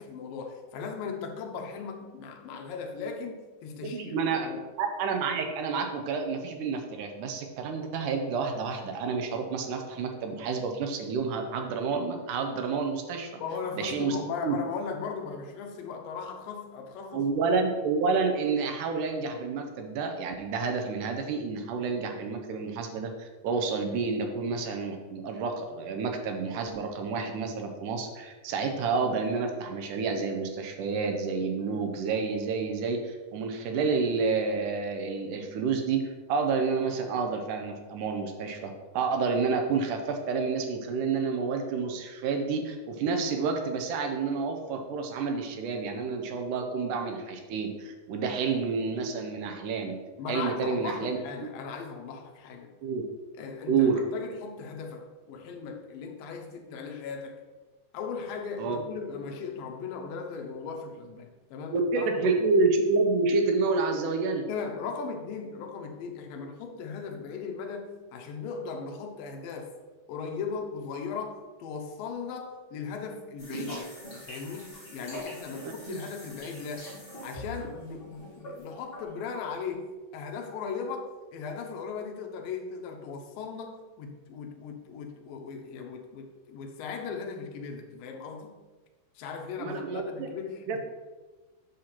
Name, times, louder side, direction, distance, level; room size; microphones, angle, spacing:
voice 1, 0.0-4.7 13.4-17.3 50.2-52.7 53.4-57.4 57.9-62.4 64.5-69.7 70.1-88.6 89.2-90.8, left 5 dB, 75° left, 2.6 m, -38 dB
voice 2, 3.8-4.5 4.8-13.3 13.8-14.2 14.4-14.6 17.1-50.0 50.3-51.5 52.8-53.0 53.7-54.0 58.6-58.8 61.7-64.4 75.6-76.0 89.6-90.3 90.7-90.8, right 4 dB, 75° right, 2.2 m, -29 dB
sound 1, 73.4-79.2, equal, 30° left, 1.2 m, -42 dB
7.8 x 5.7 x 4.3 m
omnidirectional pair, 4.2 m